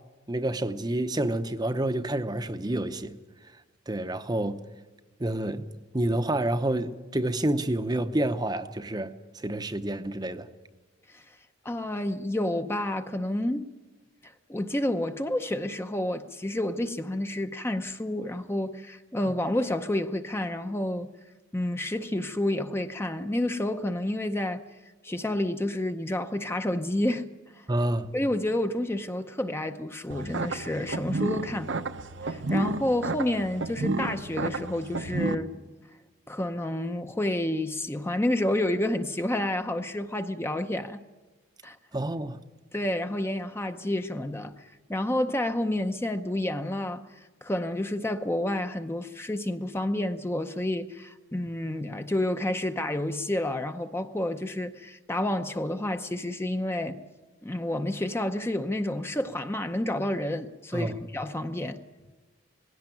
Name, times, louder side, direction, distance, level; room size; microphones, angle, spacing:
voice 1, 0.3-3.1 3.9-4.6 5.2-5.7 5.9-10.5 27.7-28.1 41.9-42.4 60.7-61.0, right 1 dB, 20° right, 0.7 m, -28 dB
voice 2, 11.6-13.7 14.2-21.1 21.5-24.6 25.0-27.3 27.6-27.7 28.1-31.7 32.2-35.5 36.3-41.0 41.6-41.8 42.7-57.0 57.4-61.8, left 1 dB, 10° left, 0.6 m, -29 dB
sound 1, 30.1-35.3, right 3 dB, 65° right, 0.9 m, -31 dB
19.5 x 16.5 x 9.1 m
head